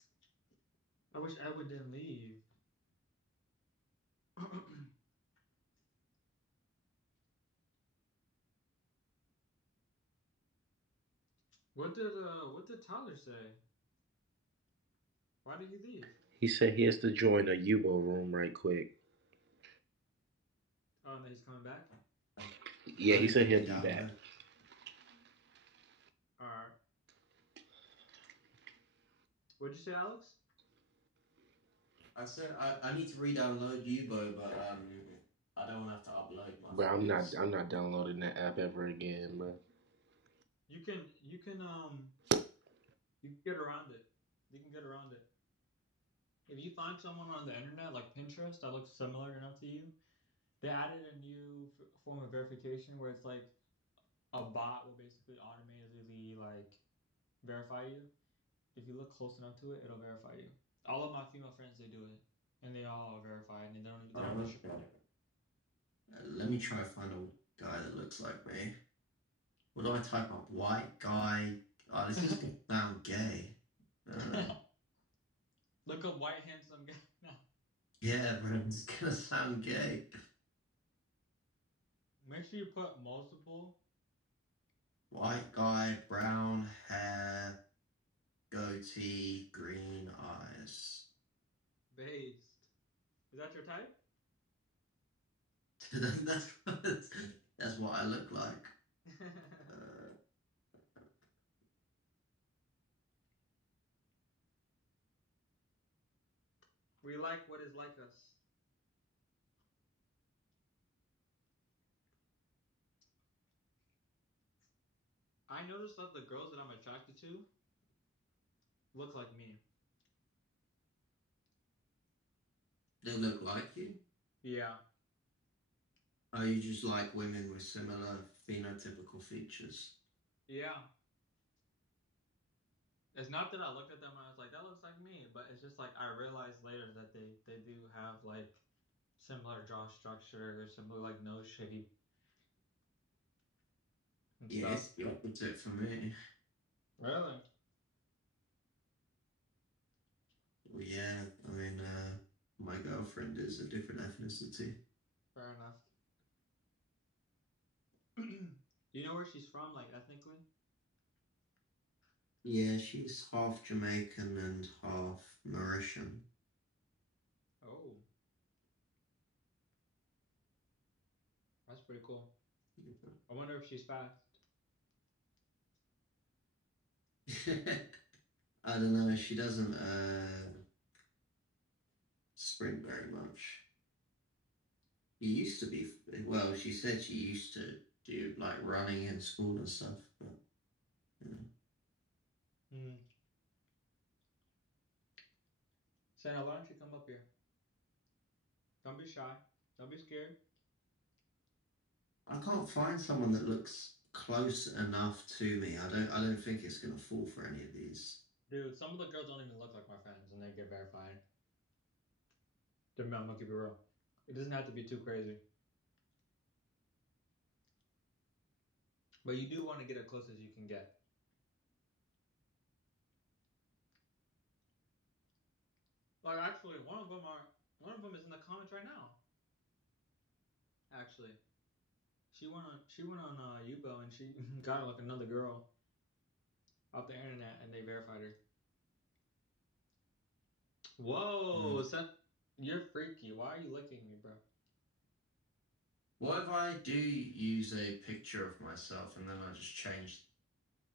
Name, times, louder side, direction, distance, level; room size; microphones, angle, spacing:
voice 1, 1.1-2.4 4.4-4.9 11.8-13.6 15.5-16.1 21.0-21.8 26.4-26.7 29.6-30.3 40.7-42.1 43.2-44.0 44.5-45.2 46.5-49.9 50.6-53.4 54.3-56.6 57.4-58.1 58.8-60.5 60.8-62.2 62.6-64.6 66.4-66.7 72.2-72.4 74.2-74.5 75.9-77.4 82.2-83.7 91.9-92.4 93.3-93.9 99.1-99.7 107.0-108.3 115.5-117.5 118.9-119.6 124.4-124.8 130.5-130.9 133.1-138.4 139.2-141.8 144.4-144.8 147.0-147.4 155.4-155.7 158.2-158.6 158.9-160.4 167.6-168.0 171.7-172.3 173.3-174.1 179.0-179.1 192.7-193.0 196.2-197.2 198.8-199.4 199.8-200.3 208.5-211.2 213.0-213.7 214.3-215.4 219.2-220.9 226.2-227.4 227.8-229.1 230.9-231.3 232.3-235.6 236.9-238.3 241.0-242.0 242.6-244.4, left 1 dB, 65° left, 1.7 m, -45 dB
voice 2, 16.4-18.9 22.4-24.3 36.7-39.6 42.3-42.4, right 3 dB, 60° right, 0.6 m, -32 dB
voice 3, 23.1-24.1 32.1-35.2 35.6-37.3 64.1-64.8 66.1-67.3 67.6-68.8 69.7-71.6 71.9-72.3 72.7-73.5 74.1-74.5 78.0-80.2 85.1-87.5 88.5-91.0 95.9-97.3 97.6-98.6 99.7-100.1 123.0-123.9 126.3-128.2 128.5-129.9 144.5-146.3 150.7-152.2 152.6-154.7 162.4-166.2 177.3-177.8 178.6-180.6 182.4-183.6 185.2-187.7 188.0-189.9 190.2-190.3 191.2-191.4 202.3-203.9 204.1-208.1 241.5-241.8 246.2-250.2, equal, 85° left, 2.9 m, -39 dB
7.5 x 4.0 x 3.2 m
head